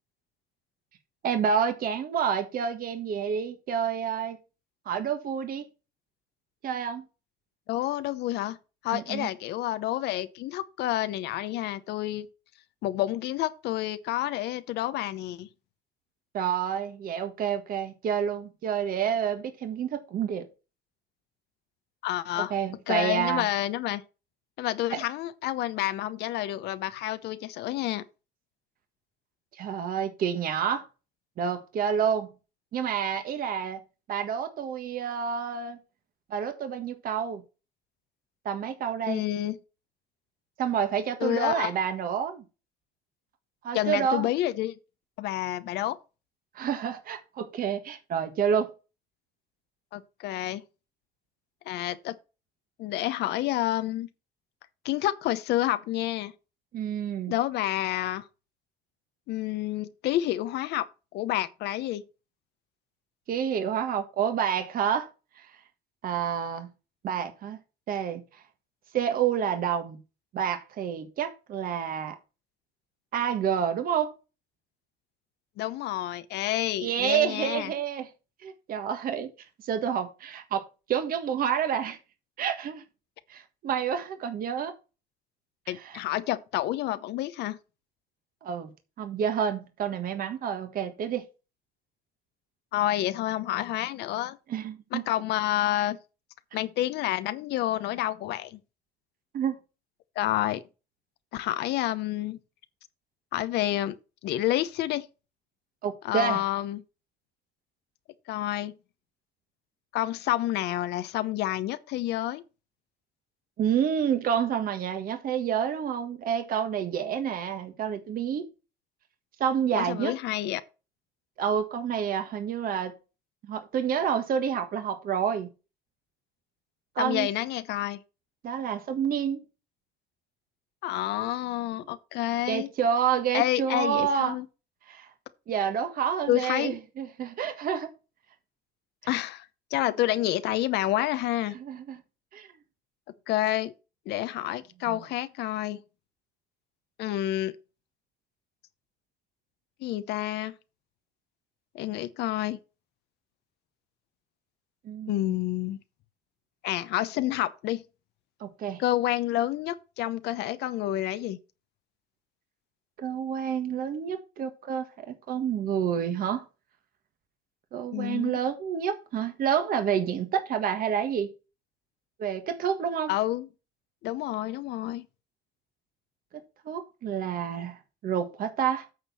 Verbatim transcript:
Ê bà ơi chán quá à. Chơi game gì đi. Chơi ờ, hỏi đố vui đi. Chơi không? Đố đố vui hả? Ừ, Thôi, ấy ừ. là kiểu ờ, đố về kiến thức ờ, này nọ đi ha. Tôi một bụng kiến thức tôi có để tôi đố bà nè. Rồi vậy ok ok. Chơi luôn. Chơi để ờ, biết thêm kiến thức cũng được. Ờ, Ok. ok. Vậy Nếu à, mà nếu mà nếu mà tôi thắng á quên bà mà không trả lời được là bà khao tôi trà sữa nha. trời ơi chuyện nhỏ. Được chơi luôn. Nhưng mà ý là bà đố tôi ờ, bà đố tôi bao nhiêu câu? Tầm mấy câu đây? Ừm, Xong rồi phải cho tôi tôi đố lại ờ, bà nữa. Thôi chừng cứ nào tôi đố. bí rồi tôi bà bà đố. Ok. Rồi chơi luôn. Ok. À, tôi để hỏi ờ, kiến thức hồi xưa học nha. Ừ. Đố bà ừm, ký hiệu hóa học của bạc là cái gì? Ký hiệu hóa học của bạc hả? À, bạc hả? Đây, cu là đồng, bạc thì chắc là ag đúng không? Đúng rồi, ê ghê nha. Yeah. Trời ơi, sao tôi học học chốt chốt môn hóa đó bà. May quá còn nhớ. Hỏi trật tủ nhưng mà vẫn biết hả? Ừ, không dơ hơn, câu này may mắn thôi. Ok, tiếp đi. Thôi vậy thôi không hỏi hóa nữa. Mắc công ờ, mang tiếng là đánh vô nỗi đau của bạn. Rồi hỏi um, hỏi về địa lý xíu đi. Ok. Ờ, để coi con sông nào là sông dài nhất thế giới? Ừ, con sông nào dài nhất thế giới đúng không? Ê, câu này dễ nè, câu này tôi biết. Sông Ủa dài sao mà biết nhất. hay vậy? Ừ, con này à, hình như là hồi- tôi nhớ là hồi xưa đi học là học rồi. Sông Con gì nói nghe coi. đó là sông Nin. Ồ, ok. Ghê chưa, ghê Ê ê vậy chưa? thôi. Giờ đố khó hơn tôi đi. thấy chắc là tôi đã nhẹ tay với bà quá rồi ha. Ok, để hỏi cái câu khác coi. Ừm, cái gì ta? Để nghĩ coi. Ừ, Ừm, à, hỏi sinh học đi. ok. Cơ quan lớn nhất trong cơ thể con người là cái gì? Cơ quan lớn nhất trong cơ thể con người hả? Cơ quan Ừm, lớn nhất hả? Lớn là về diện tích hả bà hay là cái gì? Về kích thước đúng không? Ừ, đúng rồi, đúng rồi. Kích thước là ruột hả ta?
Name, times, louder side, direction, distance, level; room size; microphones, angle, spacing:
voice 1, 1.2-4.4 4.8-5.7 6.6-7.0 8.9-9.3 16.3-20.5 22.4-23.5 29.6-30.9 31.4-32.3 32.7-33.8 34.1-35.8 36.3-37.4 38.4-39.2 40.6-42.4 43.6-44.3 46.5-48.7 56.7-57.3 63.3-65.1 65.4-65.5 66.0-66.7 67.0-67.6 67.9-68.2 68.9-70.0 70.3-72.2 73.1-74.1 76.8-78.1 78.4-79.3 79.6-82.0 82.4-82.8 83.3-84.7 85.7-86.0 88.4-88.7 89.0-91.2 94.5-95.0 99.3-99.5 105.8-106.4 113.6-118.5 119.4-120.1 121.4-122.9 123.4-125.5 126.9-127.3 128.4-129.4 132.5-134.4 134.9-135.1 135.5-137.9 141.5-142.0 142.3-142.5 154.8-155.3 158.4-158.8 163.0-166.4 167.7-171.3 172.2-173.1 176.6-178.9, right 8 dB, 60° right, 1.5 m, -28 dB
voice 2, 7.7-8.6 8.8-12.3 12.8-15.5 22.0-22.5 22.9-24.0 24.6-28.0 39.1-39.6 41.2-41.7 43.7-44.8 45.2-46.0 49.9-50.6 51.7-52.2 52.8-54.1 54.8-56.3 57.3-58.2 59.3-60.8 61.1-62.0 75.6-77.7 85.7-87.6 92.7-94.4 94.9-96.0 96.5-98.6 100.2-100.6 101.3-102.4 103.3-104.0 104.2-105.1 106.0-106.8 108.3-108.7 109.9-112.4 119.7-120.6 127.0-128.0 130.8-132.7 133.3-134.4 136.3-136.7 139.1-139.4 139.7-141.6 143.3-143.7 144.1-145.8 147.0-147.5 149.8-150.5 151.7-152.6 155.1-155.8 156.6-157.8 158.8-161.4 167.9-168.4 173.1-173.5 174.0-175.1, left 14 dB, 80° left, 0.8 m, -29 dB
8.6 x 4.5 x 7.0 m
cardioid pair, 110°, 17 cm